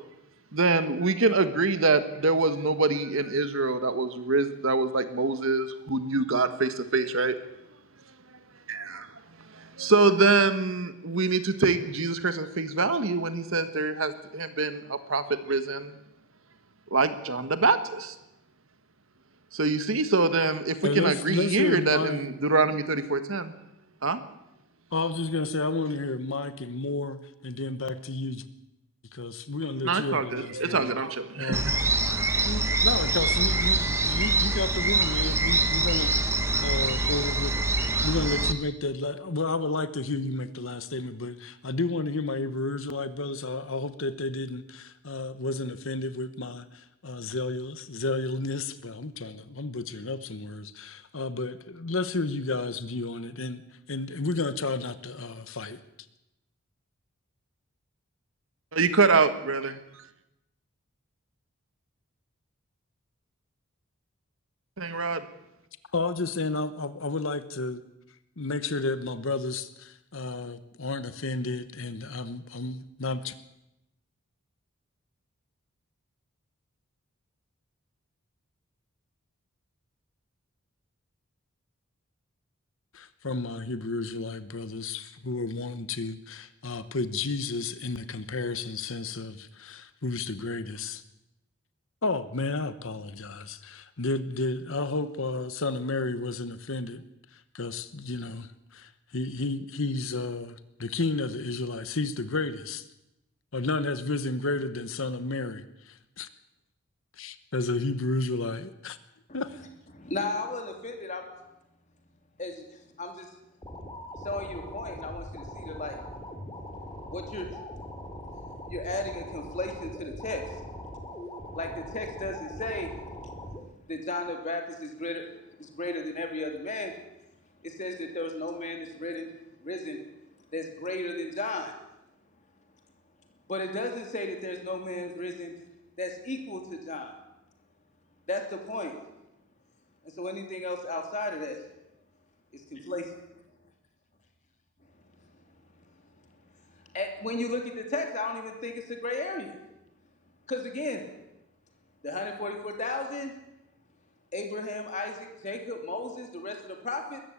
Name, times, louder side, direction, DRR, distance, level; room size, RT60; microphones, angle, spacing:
voice 1, 0.5-7.5 8.7-9.0 9.4-16.0 16.9-18.1 19.5-23.5 24.0-24.2 29.8-31.6 58.7-59.8 64.8-65.2, right 3 dB, 65° right, 12 dB, 1.4 m, -25 dB
voice 2, 20.8-22.2 24.9-28.4 29.1-30.9 31.4-31.7 32.4-36.1 36.6-37.5 37.8-53.6 53.9-55.8 65.9-67.8 68.4-73.4 82.9-90.9 92.0-97.0 97.5-102.8 103.5-106.3 107.2-109.0 109.3-109.6, left 3 dB, 65° left, 13 dB, 1.1 m, -31 dB
sound 1, 31.5-38.5, right 2 dB, 10° right, 1.0 m, -25 dB
voice 3, 109.9-111.2 112.4-112.7 113.0-113.3 114.2-116.0 117.1-117.5 118.7-120.4 121.5-122.9 123.9-125.3 125.6-126.9 127.6-129.3 129.6-130.0 130.5-131.7 133.5-135.5 136.0-137.1 138.3-138.9 140.2-141.6 142.7-143.1 146.9-149.5 150.5-151.0 152.0-153.3 154.3-157.2, left 2 dB, 35° left, 5 dB, 3.0 m, -34 dB
sound 2, 113.6-123.6, left 1 dB, 20° left, 3.5 m, -41 dB
22.0 x 14.0 x 8.6 m, 0.89 s
head